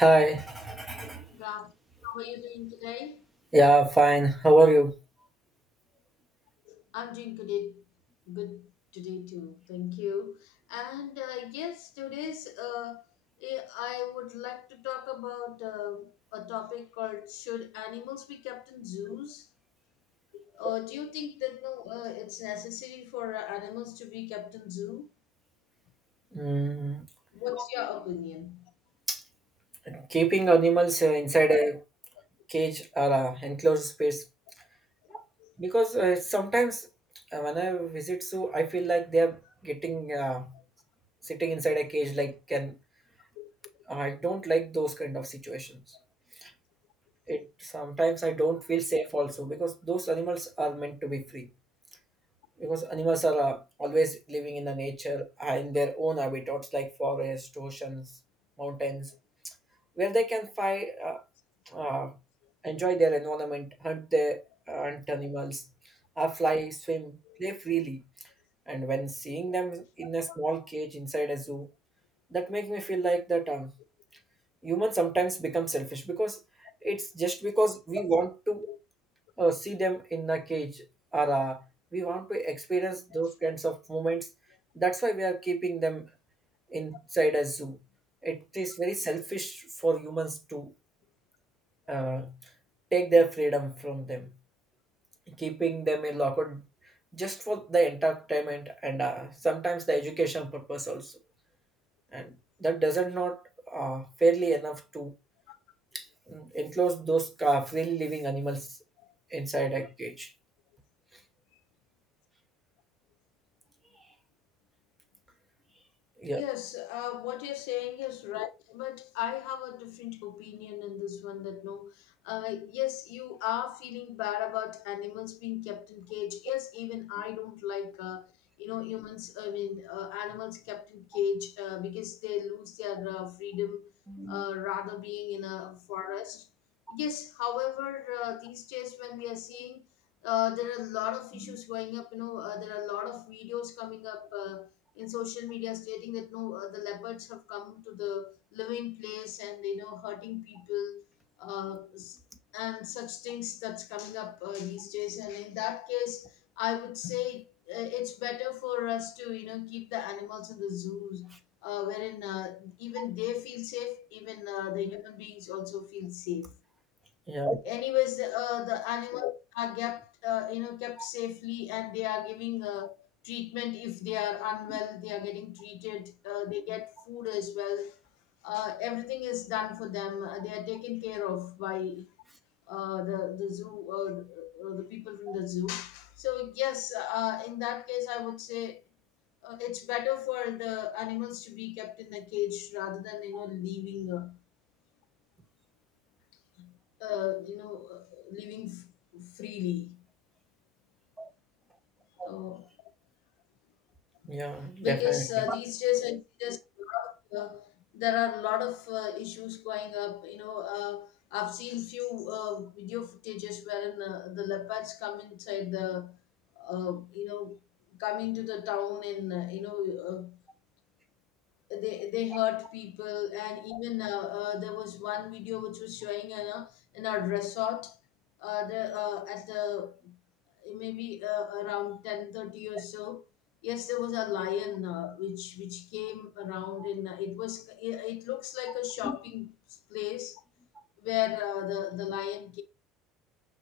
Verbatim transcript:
Hi. Yeah. How are you doing today? Yeah, fine. How are you? I'm doing good, good today too. Thank you. And uh, yes, today's uh, eh, I would like to talk about uh, a topic called should animals be kept in zoos? Or do you think that no, uh, it's necessary for uh, animals to be kept in zoo? Mm, What's your opinion? keeping animals uh, inside a cage or a enclosed space because uh, sometimes uh, when I visit zoo, I feel like they are getting uh, sitting inside a cage. Like, can I don't like those kind of situations. It sometimes I don't feel safe also because those animals are meant to be free. Because animals are uh, always living in the nature uh, in their own habitats like forests, oceans, mountains, where they can find uh, uh, enjoy their environment, hunt their uh, hunt animals, uh, fly, swim, play freely. And when seeing them in a small cage inside a zoo, that makes me feel like that um, humans sometimes become selfish because it's just because we want to uh, see them in a cage or uh, we want to experience those kinds of moments. That's why we are keeping them inside a zoo. It is very selfish for humans to uh, take their freedom from them, keeping them in locked just for the entertainment and uh, sometimes the education purpose also. And that doesn't not uh, fairly enough to mm, enclose those uh, freely living animals inside a cage. Yeah. Yes, uh, what you're saying is right, but I have a different opinion in this one that no, uh, yes, you are feeling bad about animals being kept in cage. Yes, even I don't like, uh, you know, humans, I mean, uh, animals kept in cage uh, because they lose their uh, freedom uh, rather being in a forest. Yes, however, uh, these days when we are seeing, uh, there are a lot of issues going up, you know, uh, there are a lot of videos coming up. Uh, in social media stating that no uh, the leopards have come to the living place and you know hurting people uh, s- and such things that's coming up uh, these days, and in that case I would say uh, it's better for us to you know keep the animals in the zoos uh, wherein uh, even they feel safe, even uh, the human beings also feel safe. Yeah. Anyways, the, uh, the animals are kept uh, you know kept safely, and they are giving uh, treatment if they are unwell, they are getting treated, uh, they get food as well, uh, everything is done for them, uh, they are taken care of by uh, the the zoo, uh, uh, the people from the zoo. So yes, uh, in that case I would say uh, it's better for the animals to be kept in the cage rather than you know leaving uh, uh, you know uh, living f- freely. Uh, Yeah, because definitely. uh, these days I see there's a lot of, uh, there are a lot of uh, issues going up. You know, uh, I've seen few uh, video footages wherein uh, the leopards come inside the, uh, you know, coming to the town and uh, you know uh, they they hurt people, and even uh, uh, there was one video which was showing in a in a resort uh, the uh, at the maybe uh, around ten thirty or so. Yes, there was a lion uh, which which came around, and uh, it was it, it looks like a shopping place where uh, the the lion came.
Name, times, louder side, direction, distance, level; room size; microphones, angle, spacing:
voice 1, 0.0-1.2 3.5-5.0 26.3-27.1 29.1-29.2 29.8-31.8 32.5-34.2 35.1-35.2 35.6-36.9 37.3-40.5 41.2-42.8 43.9-46.0 46.4-46.5 47.3-51.5 52.6-58.1 58.6-59.1 59.4-59.5 60.0-61.2 61.7-62.1 62.6-65.6 66.2-68.0 68.7-71.7 72.3-73.7 74.6-76.4 76.8-78.7 79.4-80.9 81.1-81.6 81.9-84.3 84.7-86.1 86.7-87.8 88.2-90.7 91.9-92.3 92.9-94.3 95.3-96.6 97.1-101.2 102.1-102.3 102.6-103.4 103.7-105.1 105.9-108.7 109.3-110.3 116.2-116.4 134.1-134.4 167.3-167.6 185.3-185.4 201.2-201.3 202.2-202.3 204.3-205.6 236.8-236.9 239.0-239.2, right 2 dB, 10° right, 1.0 m, -28 dB
voice 2, 1.3-1.7 2.0-3.2 6.7-7.8 8.3-8.7 8.9-13.0 13.4-19.5 20.3-25.1 27.3-28.6 35.4-35.5 43.4-43.5 67.3-67.4 70.3-70.4 78.7-78.8 105.5-105.6 116.3-121.9 122.2-128.3 128.6-133.9 134.3-136.5 136.9-139.8 140.2-144.7 145.0-151.0 151.4-152.2 152.5-166.5 167.6-173.0 173.2-178.0 178.4-182.1 182.7-188.8 189.4-194.4 196.6-196.7 197.0-198.9 199.1-200.0 202.2-202.7 204.4-204.6 204.8-206.6 206.9-216.2 216.6-217.6 218.0-220.4 221.7-228.0 228.4-230.2 230.6-233.2 233.6-239.5 239.9-240.4 241.0-242.6, left 13 dB, 75° left, 0.5 m, -35 dB
6.1 x 2.6 x 2.9 m
hypercardioid pair, 75°, 0 cm